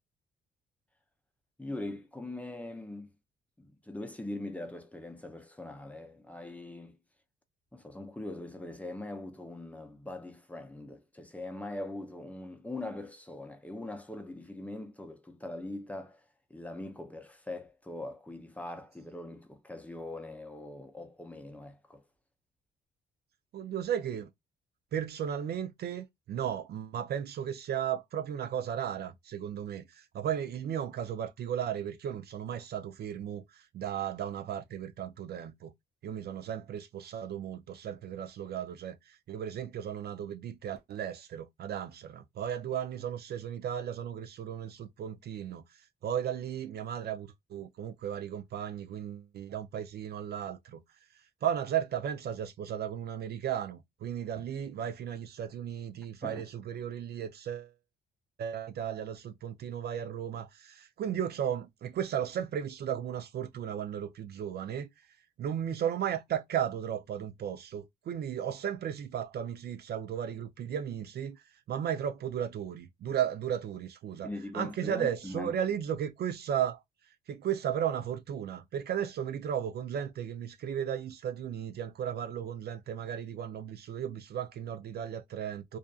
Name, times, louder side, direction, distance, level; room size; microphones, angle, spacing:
voice 1, 1.6-3.1 3.6-7.0 7.7-16.2 16.5-22.0 56.2-56.4 74.2-75.5, left 1 dB, 5° left, 0.5 m, -41 dB
voice 2, 23.5-24.3 24.9-35.7 36.0-50.8 51.4-57.7 58.4-64.9 65.4-74.3 74.5-76.8 77.3-85.8, right 9 dB, 55° right, 0.4 m, -35 dB
2.5 x 2.4 x 2.3 m
cardioid pair, 90°, 20 cm